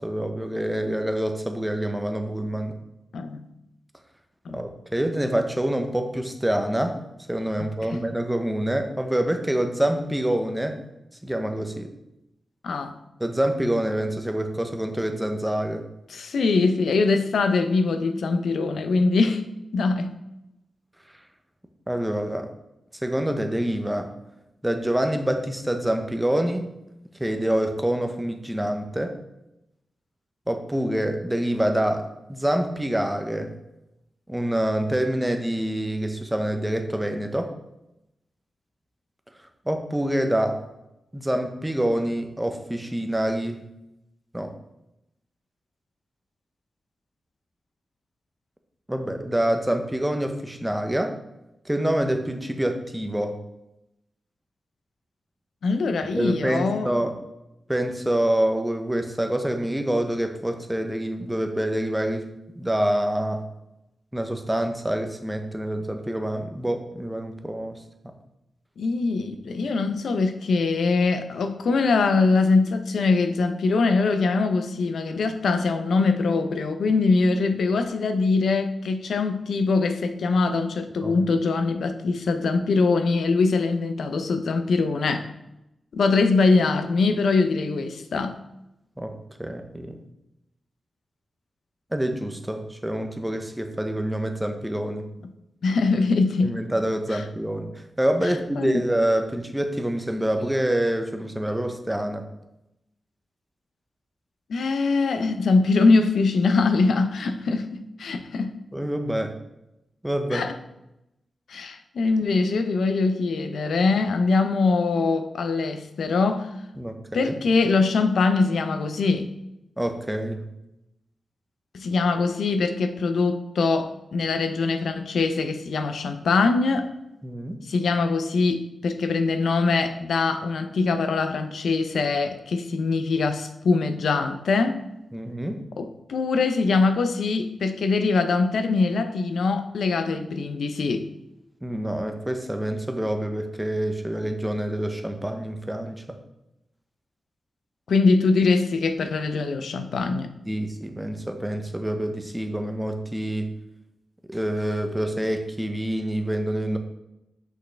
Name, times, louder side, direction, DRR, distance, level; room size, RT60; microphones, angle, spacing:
voice 1, 0.0-2.8 4.5-7.0 7.3-10.8 11.2-11.9 13.2-15.8 21.9-22.5 23.0-24.1 24.6-26.7 27.2-29.1 30.5-33.6 34.3-37.5 39.7-40.6 41.1-43.6 44.3-44.5 48.9-51.2 51.7-53.4 56.2-57.1 57.7-63.4 64.1-67.8 81.0-81.3 89.0-90.0 91.9-95.1 96.4-102.2 108.7-109.3 110.0-110.5 116.8-117.3 119.8-120.4 127.2-127.6 135.1-135.6 141.6-146.2 150.5-153.5 154.3-156.8, right 1 dB, 5° right, 6 dB, 0.6 m, -26 dB
voice 2, 7.6-8.0 12.6-12.9 16.1-19.4 19.7-20.2 55.6-56.9 68.8-85.3 85.9-88.4 95.6-96.6 97.1-97.2 98.2-98.8 104.5-108.6 110.3-110.5 111.5-116.5 117.1-119.3 121.7-126.9 127.7-134.8 135.8-141.0 147.9-150.3, left 4 dB, 90° left, 9 dB, 0.5 m, -23 dB
6.2 x 5.4 x 3.3 m, 0.88 s
wide cardioid pair, 160°, 0 cm